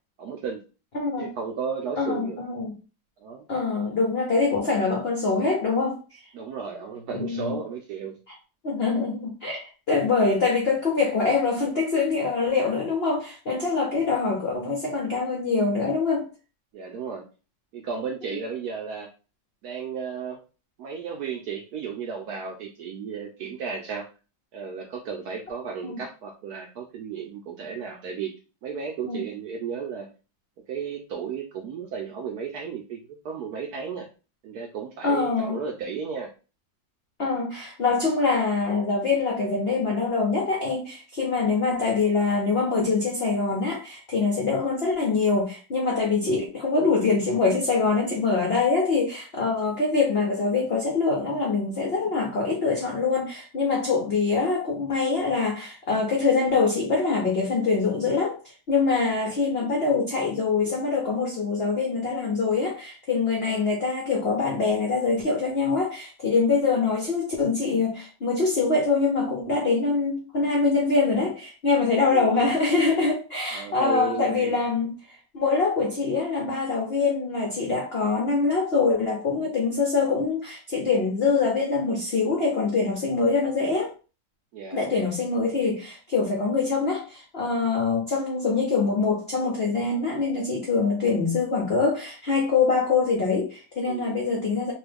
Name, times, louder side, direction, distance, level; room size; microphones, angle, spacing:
voice 1, 0.2-0.6 1.2-2.4 3.2-3.4 6.3-8.2 16.7-17.2 17.7-19.1 19.6-20.4 20.8-24.1 24.5-28.3 28.6-30.1 30.7-34.1 34.4-36.3 46.2-46.5 63.4-63.6 72.1-72.4 73.5-74.6 84.5-84.8 93.8-94.1, right 6 dB, 75° right, 0.9 m, -34 dB
voice 2, 0.9-1.3 2.0-2.7 3.5-6.2 7.1-7.6 8.6-16.3 25.8-26.0 29.1-29.2 35.0-35.6 37.2-83.9 84.7-94.7, left 4 dB, 75° left, 0.5 m, -24 dB
3.0 x 2.3 x 3.3 m
omnidirectional pair, 2.1 m